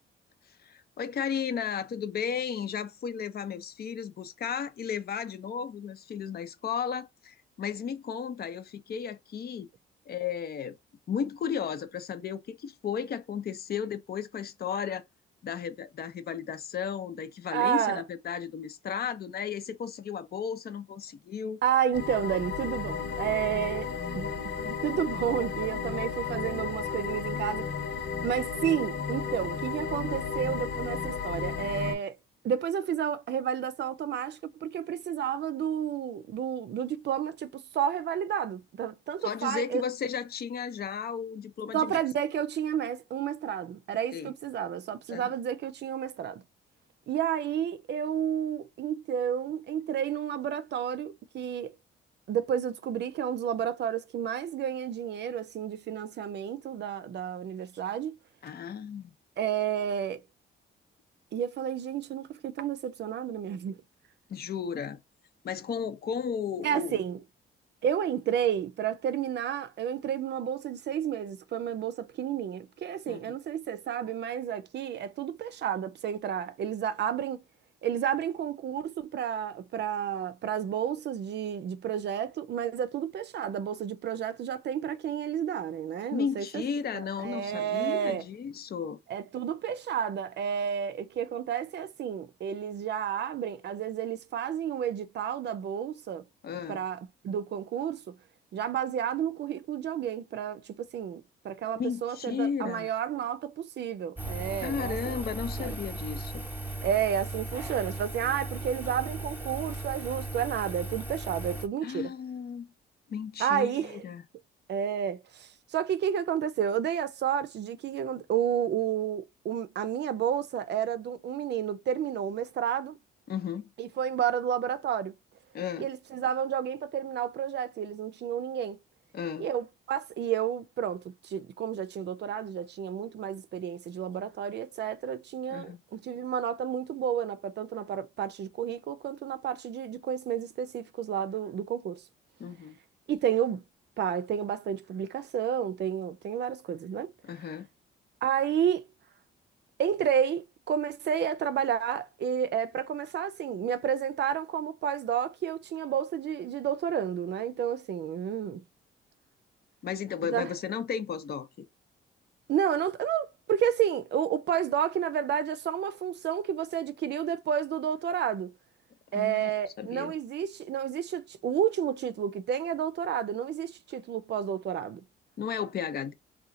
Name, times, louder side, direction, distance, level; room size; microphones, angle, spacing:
voice 1, 0.6-9.7 10.1-10.8 11.1-15.0 15.4-21.6 39.2-42.0 44.1-44.3 45.1-45.3 58.4-59.1 64.3-65.0 65.4-67.0 73.1-73.4 86.1-89.0 96.4-96.8 101.8-102.9 104.6-106.4 111.8-112.7 113.1-114.2 123.3-123.7 125.5-125.9 129.1-129.5 135.5-135.8 142.4-142.8 147.2-147.7 159.8-161.5 169.1-169.5 169.8-170.1 175.4-176.1, left 7 dB, 50° left, 0.6 m, -34 dB
voice 2, 17.5-18.0 21.6-24.3 24.6-27.7 28.2-32.2 32.4-39.8 41.7-46.4 47.1-51.7 52.3-58.2 59.4-60.2 61.3-63.8 66.6-67.2 67.8-77.4 77.8-86.6 86.9-88.2 89.1-96.2 96.7-98.0 98.5-105.2 105.6-105.7 106.8-112.1 113.4-114.0 114.7-123.0 123.8-125.1 125.8-128.8 129.4-142.0 143.1-143.6 144.0-147.1 148.2-148.9 149.8-158.6 160.2-160.5 162.5-168.5 169.1-175.0, right 9 dB, 60° right, 0.5 m, -31 dB
sound 1, 21.9-31.9, left 6 dB, 65° left, 1.1 m, -34 dB
Engine, 104.2-111.7, right 2 dB, 10° right, 1.0 m, -37 dB
2.8 x 2.3 x 3.7 m
cardioid pair, 90°, 20 cm